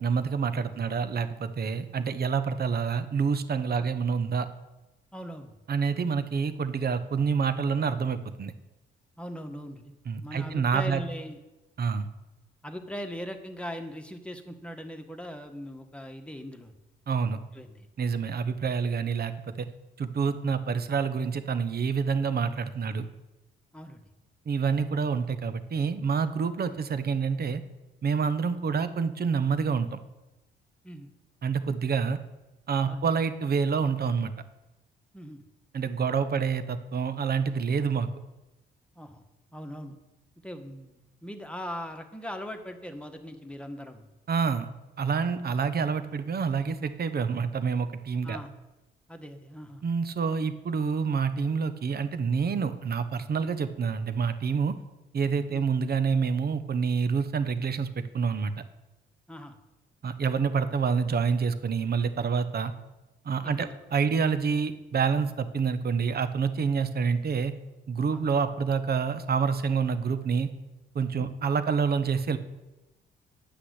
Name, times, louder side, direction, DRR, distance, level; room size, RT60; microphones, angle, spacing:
voice 1, 0.0-4.5 5.7-8.5 10.1-11.0 11.8-12.1 17.1-17.4 18.0-19.7 20.0-23.1 24.5-27.6 28.0-30.0 31.4-32.2 32.7-34.3 35.7-38.1 44.3-44.7 45.0-48.4 49.8-54.8 55.1-58.5 60.0-62.7 63.2-67.5 67.9-70.5 70.9-72.4, right 5 dB, 50° right, 11 dB, 1.0 m, -27 dB
voice 2, 5.1-5.5 9.2-11.4 12.6-16.8 17.5-17.9 18.1-18.3 23.7-24.0 26.7-26.8 30.8-31.1 32.8-33.0 35.1-35.4 38.9-39.2 39.5-40.0 40.4-44.1 45.5-45.6 48.2-48.5 49.1-49.8 55.5-55.6 59.3-59.6 63.4-63.7 64.1-64.2 68.1-68.2 71.2-71.3, equal, 5° left, 4 dB, 1.6 m, -40 dB
10.0 x 5.9 x 8.1 m, 1.0 s
supercardioid pair, 60°, 21 cm